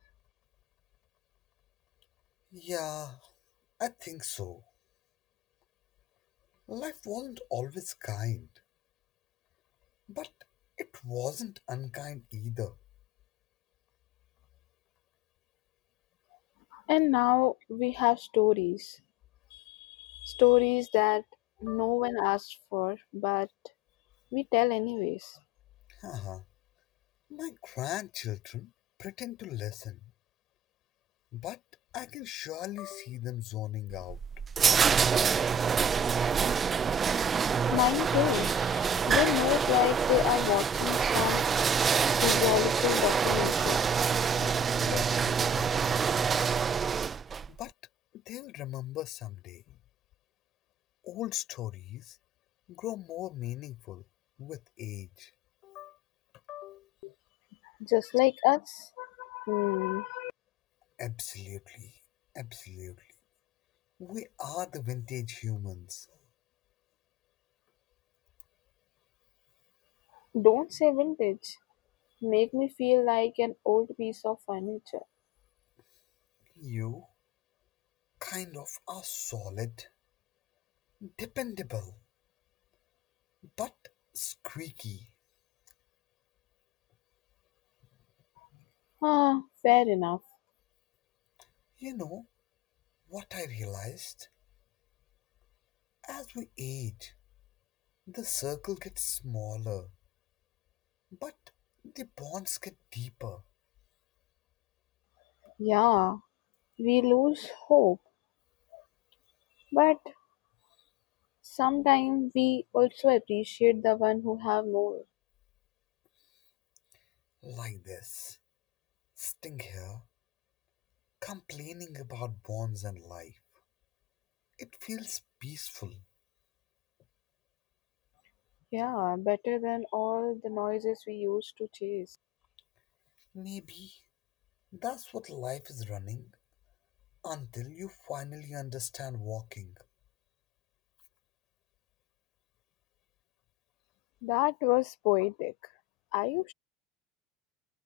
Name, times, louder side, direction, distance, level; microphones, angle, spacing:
voice 1, 2.5-3.3 3.8-4.6 6.7-8.5 10.1-10.3 10.8-12.8 21.6-21.8 25.9-26.4 27.3-28.7 29.0-30.1 31.3-31.6 31.9-34.2 44.1-46.6 47.5-47.7 48.1-49.8 51.0-52.2 52.7-54.0 54.4-55.3 55.6-56.0 56.5-56.9 61.0-62.0 62.3-63.1 64.0-66.1 76.6-77.1 78.2-79.9 81.0-82.0 83.6-83.7 84.1-85.1 91.8-92.3 93.1-94.3 96.0-97.1 98.1-99.9 101.1-101.4 101.8-103.4 117.4-118.4 119.2-120.0 121.2-123.4 124.6-126.0 133.3-134.0 134.7-136.3 137.2-139.7, left 15 dB, 55° left, 4.2 m, -39 dB
voice 2, 16.7-19.0 19.5-21.2 21.6-23.5 24.3-25.4 37.7-41.4 42.2-43.9 57.8-60.3 70.3-71.6 72.2-75.0 89.0-90.2 105.6-106.2 106.8-108.0 108.7-108.8 109.7-110.0 111.4-115.0 128.7-131.5 131.8-132.2 144.2-145.5 146.1-146.5, left 28 dB, 70° left, 0.4 m, -27 dB
sound 1, 33.9-47.5, right 6 dB, 30° right, 0.5 m, -27 dB
supercardioid pair, 100°, 0 cm